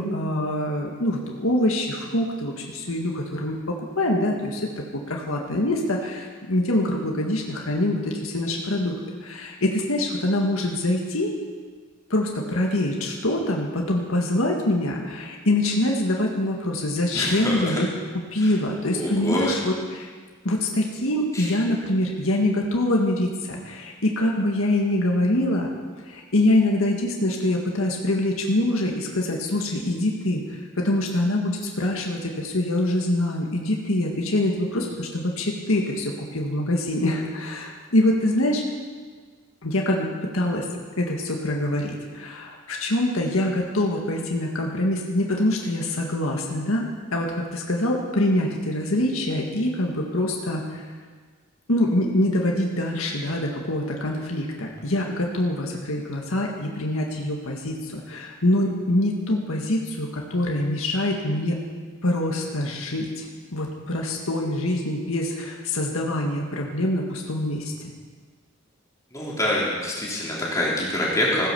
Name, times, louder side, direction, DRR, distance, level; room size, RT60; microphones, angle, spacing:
voice 1, 0.0-9.0 9.2-11.3 12.1-17.9 18.3-20.1 20.4-25.7 26.1-38.6 39.6-40.7 41.0-50.8 51.7-61.6 62.0-67.9, left 1 dB, 75° left, 0 dB, 1.8 m, -24 dB
voice 2, 17.1-17.8 18.4-18.5 18.9-19.6 21.3-21.5 69.1-71.5, left 1 dB, 15° left, -5 dB, 3.5 m, -26 dB
16.5 x 10.0 x 6.9 m, 1.5 s
head